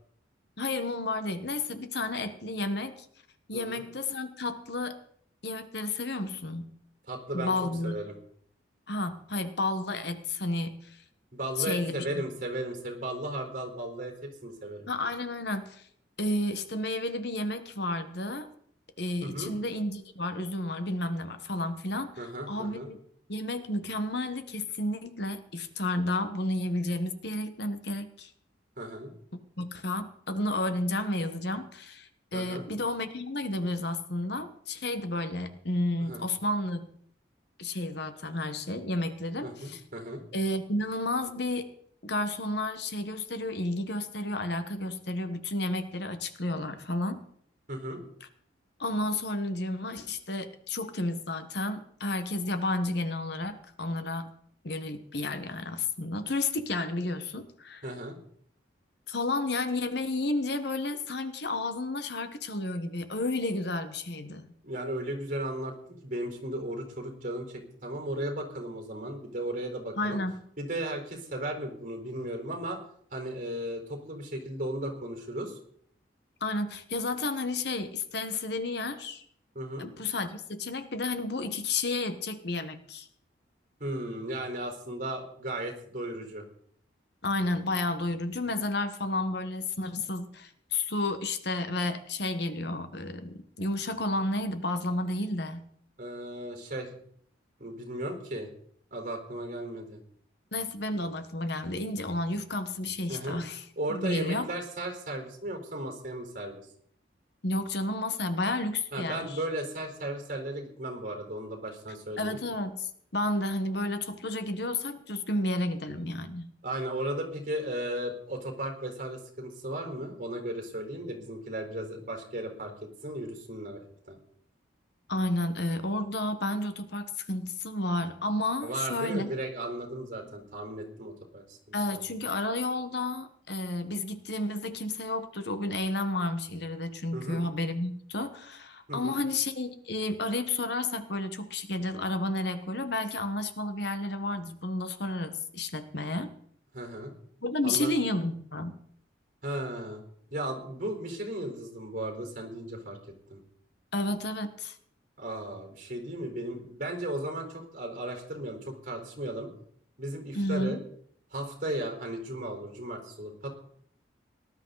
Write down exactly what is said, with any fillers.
Hayır, mumbar değil. Neyse, bir tane etli yemek. Hı hı. Yemekte sen tatlı yemekleri seviyor musun? Tatlı ben çok Ballı. severim. Ha, hayır, ballı et hani, Ballı et şeyli bir şey. severim, severim. sev ballı hardal, ballı et hepsini Ha, severim. aynen aynen. Ee, işte meyveli bir yemek vardı. Ee, Hı hı. içinde incir var, üzüm var, bilmem ne var falan filan. Hı hı hı. Abi, hı. yemek mükemmeldi. Kesinlikle iftarda bunu yiyebileceğimiz bir yere gitmemiz gerek. Hı hı. Mutlaka. Adını öğreneceğim ve yazacağım. Hı Ee, bir hı. de o mekana da gidebiliriz aslında. Şeydi böyle, Hı hmm, hı. Osmanlı şey zaten her şey, Hı yemekleri. hı. Hı hı. Ee, inanılmaz bir garsonlar şey gösteriyor, ilgi gösteriyor, alaka gösteriyor. Bütün yemekleri açıklıyorlar falan. Hı hı. Ondan sonracığıma işte çok temiz zaten. Herkes yabancı genel olarak. Onlara yönelik bir yer yani aslında. Turistik yani, biliyorsun. Hı hı. Falan yani, yemeği yiyince böyle sanki ağzında şarkı çalıyor gibi. Öyle güzel bir şeydi. Yani öyle güzel anlattın ki benim şimdi oruç oruç canım çekti. Tamam, oraya bakalım o zaman. Bir de oraya da bakalım. Aynen. Bir de herkes sever mi bunu bilmiyorum ama hani e, toplu bir şekilde onu da konuşuruz. Aynen. Ya zaten hani şey, isteyen istediğini yer. Hı hı. Bu sadece bir seçenek. Bir de hani bu iki kişiye yetecek bir yemek. Hmm, yani aslında gayet doyurucu. Aynen, bayağı doyurucu. Mezeler falan böyle sınırsız, su işte ve şey geliyor. E, yumuşak olan neydi? Bazlama değil de. Ee, şey bilmiyorum ki, adı aklıma gelmedi. Neyse, benim de adı aklıma geldi. İnce olan yufkamsı bir şey Hı işte. hı. Orada Geliyor. yemekler self servis mi yoksa masaya mı servis? Yok canım, masaya bayağı lüks bir Ha, ben yer. böyle self servis yerlere gitmem bu arada, onu da baştan Evet söyleyeyim. evet. Ben de hani böyle topluca gidiyorsak düzgün bir yere gidelim yani. Aynen, orada peki e, otopark vesaire sıkıntısı var mı? Ona göre söyleyeyim de bizimkiler biraz başka yere park etsin, yürüsünler evden. Aynen. E, orada bence otopark sıkıntısı var. Ama Var değil mi? şöyle. Direkt anladım zaten, tahmin ettim otopark sıkıntısı Evet, olduğunu. çünkü ara yolda e, biz gittiğimizde kimse yoktu. O gün eylem varmış ileride, Hı çünkü hı. haberim yoktu. Hı Ama hı. hani şey, e, arayıp sorarsak böyle çok kişi geleceğiz, araba nereye koyuluyor? Belki anlaşmalı bir yerleri vardır. Bunu da sorarız işletmeye. Hı hı. Burada Michelin Anladım. yıldızı. Ha. Ya bu Michelin yıldızlı mı bu arada, sen deyince fark ettim. Evet evet. Aa, bir şey değil mi? Benim bence o zaman çok a- araştırmayalım, çok tartışmayalım. Bizim Hı hı. iftarı haftaya, hani cuma olur, cumartesi olur.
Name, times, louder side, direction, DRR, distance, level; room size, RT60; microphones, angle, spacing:
voice 1, 0.6-2.9 3.5-5.0 5.4-6.6 7.3-7.9 8.9-11.0 11.6-12.2 14.9-15.8 16.2-18.5 19.0-23.0 23.3-28.3 29.3-36.8 37.6-39.8 40.3-41.7 42.0-47.2 48.8-54.3 54.6-57.9 59.1-64.5 70.0-70.4 76.4-79.2 79.8-83.1 87.2-95.6 100.5-103.6 103.9-104.5 107.4-109.3 112.2-116.5 125.1-129.3 131.7-146.3 147.4-148.8 153.9-154.8 160.3-160.8, left 2 dB, 60° left, 9 dB, 1.4 m, -31 dB
voice 2, 3.5-3.8 7.1-7.5 7.8-8.2 11.3-14.9 19.2-19.5 22.2-22.9 28.8-29.1 32.3-32.6 36.0-36.2 39.4-40.2 47.7-48.0 57.8-58.2 64.6-70.2 70.6-72.8 73.1-75.6 79.5-79.9 83.8-86.5 96.0-96.9 97.6-98.5 98.9-100.0 103.1-103.4 103.8-106.7 108.9-112.4 116.6-123.8 124.1-124.2 128.6-132.0 137.1-137.4 138.9-139.2 146.7-147.1 147.6-147.9 149.4-150.0 150.3-153.0 153.3-153.4 155.2-159.5 160.0-160.8 161.3-163.5, right 1 dB, 45° right, 3 dB, 4.2 m, -35 dB
19.0 x 12.5 x 4.0 m, 0.62 s
head